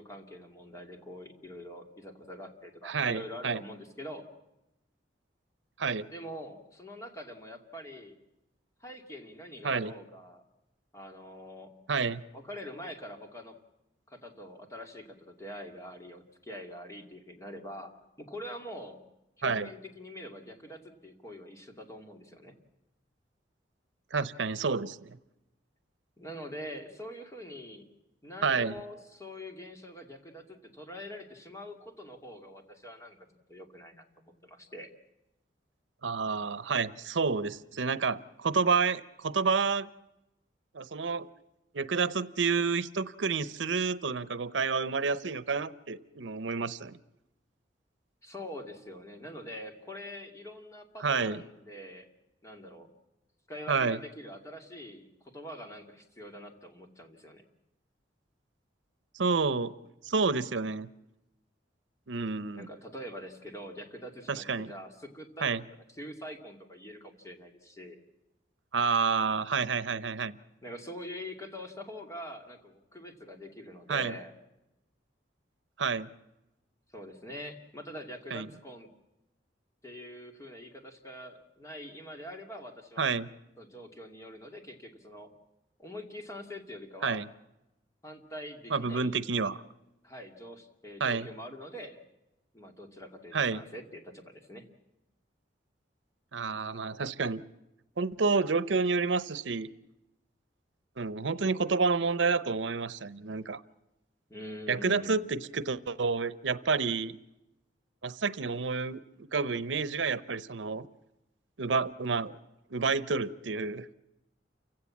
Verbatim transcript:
関係の問題でこういろいろいざこざがあってとか、はいろいろあると思うんですけど、はい。でも、その中でもやっぱり背景に何があろはい。うが、あのはい。別れる前から他の方と、新しい方と出会いがあり、お付き合いがありっていう風になれば、もうこれはもうはい。表面的に見れば略奪っていう行為は一緒だと思うんですよね。確かにそうですね。なので、そういうふうに何はい。でもそういう現象が略奪って捉えられてしまうことの方が私はなんかちょっと良くないなと思ってまして。ああ、はい。そうですね。なんか、言葉へ、言葉がその、略奪っていう一括りにするとなんか誤解は生まれやすいのかなって今思いましたね。そうですよね。なので、これいろんなパターはい。ンで、なんだろう、使い分けはい。ができる新しい言葉がなんか必要だなって思っちゃうんですよね。そう、そうですよね。うん。なんか例えばですけど、略奪じゃなくて、じ確かに。ゃあ、救ったはい。婚とか仲裁婚とか言えるかもしれないですし、ああ、はいはいはいはいはい。なんかそういう言い方をした方が、なんかこう区別ができるのはい。で、はい。そうですね。まあ、ただ略はい。奪婚っていう風な言い方しかない今であれば、私ははい。その状況によるので、結局その、思いっきり賛成っていうよりかは、はい。反対でまあ部分きない、的には。はい、状えーはい。状況もあるので、まあ、どちらかというとはい。賛成っていう立場ですね。ああ、まあ確かに。本当状況によりますし、うん、本当に言葉の問題だと思いましたね。なんか、う略奪ってーん。聞くと、やっぱり、真っ先に思い浮かぶイメージが、やっぱりその、奪、まあ、奪い取るっていう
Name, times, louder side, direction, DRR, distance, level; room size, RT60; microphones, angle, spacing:
voice 1, 0.0-4.3 6.1-8.1 8.8-10.4 10.9-11.7 12.3-13.6 14.1-19.0 19.4-22.5 26.2-27.9 28.2-34.9 48.2-52.1 52.4-52.9 53.5-57.4 62.5-65.6 66.0-68.0 70.6-74.3 76.9-78.9 79.8-83.1 83.6-85.3 85.8-87.2 88.0-89.1 90.0-92.0 92.5-94.6 104.3-105.2, equal, 15° left, 4 dB, 2.5 m, -44 dB
voice 2, 2.8-3.6 5.8-6.1 9.6-9.9 11.9-12.2 19.4-19.7 24.1-25.2 28.4-28.7 36.0-39.9 40.7-41.3 41.7-47.0 51.0-51.4 53.7-54.0 59.1-59.7 60.0-60.9 62.1-62.7 64.3-64.7 65.4-65.6 68.7-70.4 73.9-74.2 75.8-76.1 78.3-78.5 83.0-83.3 87.0-87.2 88.7-89.6 91.0-91.3 93.3-93.6 96.3-97.4 98.0-99.7 101.0-103.6 104.7-107.2 108.0-110.9 111.6-112.4 112.7-113.9, right 4 dB, 85° right, 16 dB, 0.8 m, -29 dB
29.0 x 16.5 x 7.3 m, 0.95 s
head